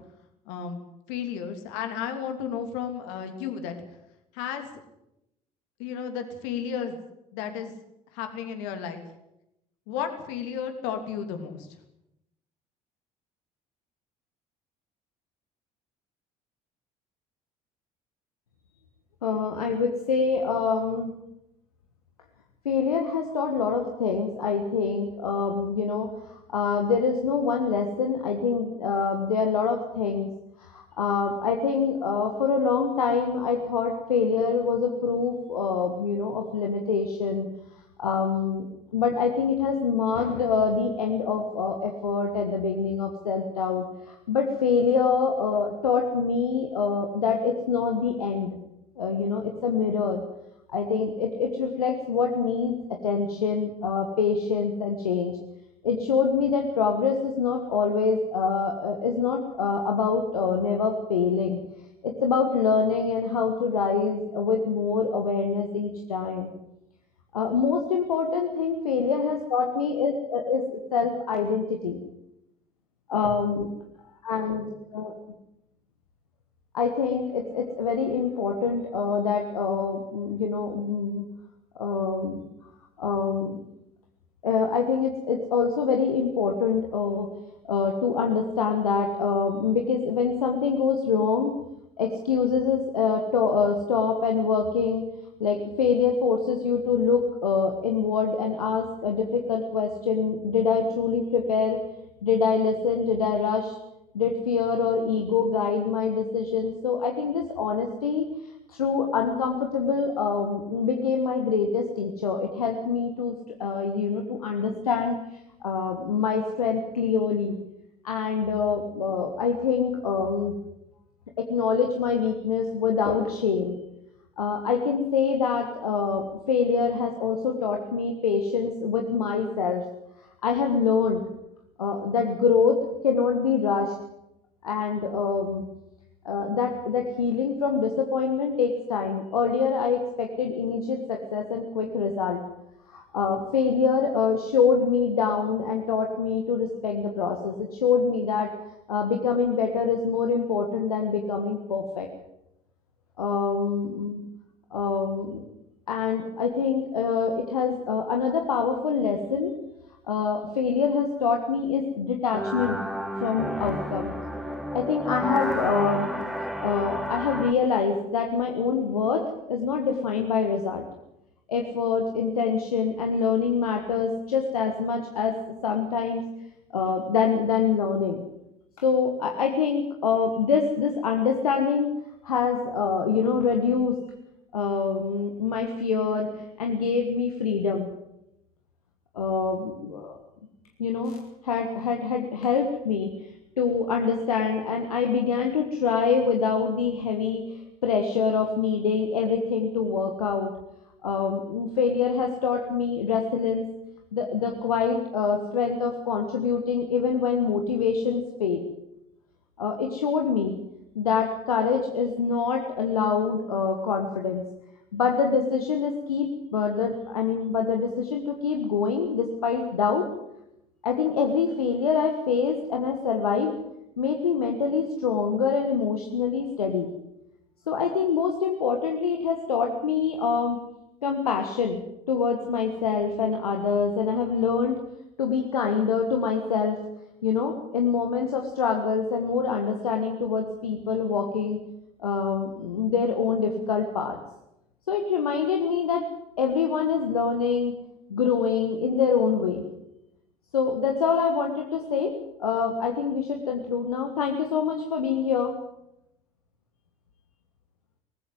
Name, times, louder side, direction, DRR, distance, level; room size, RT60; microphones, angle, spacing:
voice 1, 0.5-0.8 1.1-3.8 4.3-4.7 5.8-7.0 7.3-7.7 8.1-9.0 9.9-11.7, left 8 dB, 65° left, 7 dB, 3.0 m, -33 dB
voice 2, 19.2-21.1 22.7-30.3 30.7-37.5 38.0-38.7 38.9-48.6 49.0-50.2 50.7-52.8 53.0-55.3 55.8-61.6 62.0-66.5 67.3-72.0 73.1-73.7 74.2-75.1 76.7-81.3 81.8-82.4 83.0-83.6 84.4-87.3 87.7-91.5 92.0-95.0 95.4-101.8 102.2-103.8 104.1-108.3 108.7-115.2 115.6-117.6 118.0-120.5 121.4-123.7 124.4-129.8 130.4-131.2 131.8-133.9 134.6-135.6 136.3-142.4 142.9-148.5 148.9-152.1 153.2-154.2 154.7-155.4 155.9-159.5 160.1-162.8 163.2-164.1 164.7-166.1 166.6-170.8 171.5-175.3 175.6-176.2 176.7-178.2 178.8-181.9 182.2-184.0 184.5-186.3 186.6-187.9 189.2-190.2 190.8-191.2 191.4-193.1 193.6-197.4 197.8-200.5 201.0-203.6 204.1-208.6 209.6-210.6 211.0-214.4 214.9-220.1 220.8-223.5 224.0-226.9 227.7-230.6 231.0-231.8 232.1-234.8 235.2-236.8 237.2-241.6 242.0-244.2 244.9-246.0 246.4-247.8 248.1-249.6 250.5-252.1 252.4-255.5, left 6 dB, 80° left, 3 dB, 1.6 m, -25 dB
sound 1, 162.3-167.5, equal, ahead, 2.4 m, -31 dB
19.0 x 15.0 x 9.5 m, 0.84 s
figure-of-eight pair, 60°, 19 cm